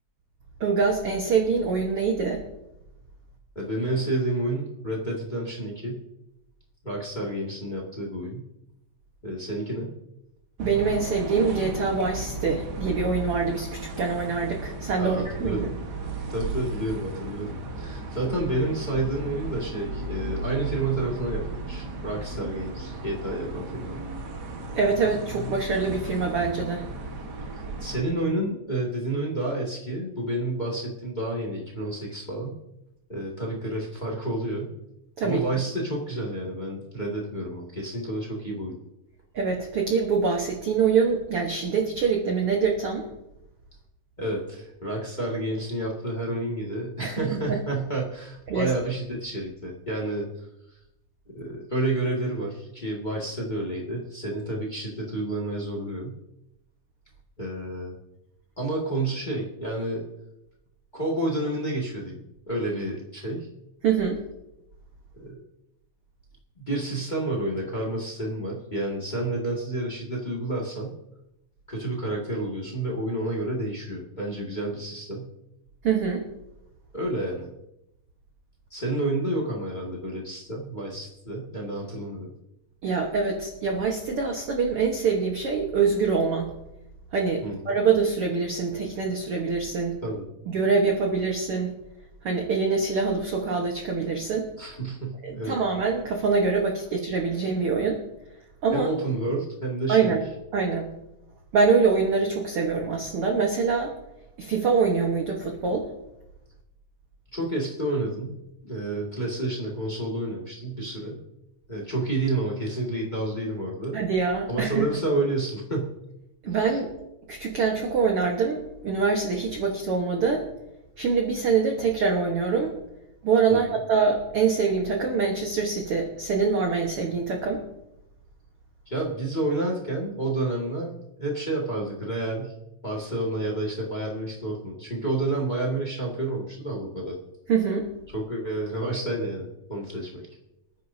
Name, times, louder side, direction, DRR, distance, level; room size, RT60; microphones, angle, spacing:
voice 1, 0.6-2.4 10.6-15.7 24.7-26.9 35.2-35.4 39.3-43.1 47.0-47.6 48.5-48.7 63.8-64.2 75.8-76.3 82.8-86.5 87.1-90.0 90.5-91.7 92.2-94.5 95.2-98.0 98.6-98.9 99.9-100.2 100.5-100.9 101.5-104.0 104.4-105.9 113.9-114.9 116.4-116.9 117.3-120.5 121.0-122.7 123.2-127.7 137.5-137.9, right 5 dB, 55° right, 1 dB, 1.7 m, -24 dB
voice 2, 3.5-6.0 6.8-8.4 9.2-9.9 15.0-15.7 16.3-24.0 27.8-32.6 33.1-34.7 35.2-38.8 44.2-50.3 51.3-56.2 57.4-58.0 58.6-60.0 60.9-62.2 62.5-63.5 65.2-65.4 66.5-70.9 71.7-75.3 76.9-77.5 78.7-82.3 87.4-87.6 90.0-90.3 94.6-95.6 98.7-100.1 107.3-108.4 108.6-111.2 111.7-114.0 114.5-116.0 116.5-116.6 123.5-123.8 128.9-132.5 132.8-137.2 138.1-140.3, right 2 dB, 20° left, -1 dB, 1.3 m, -30 dB
sound 1, 10.6-28.0, right 2 dB, 85° right, 0.9 m, -35 dB
26.0 x 9.8 x 2.7 m, 0.89 s
omnidirectional pair, 4.1 m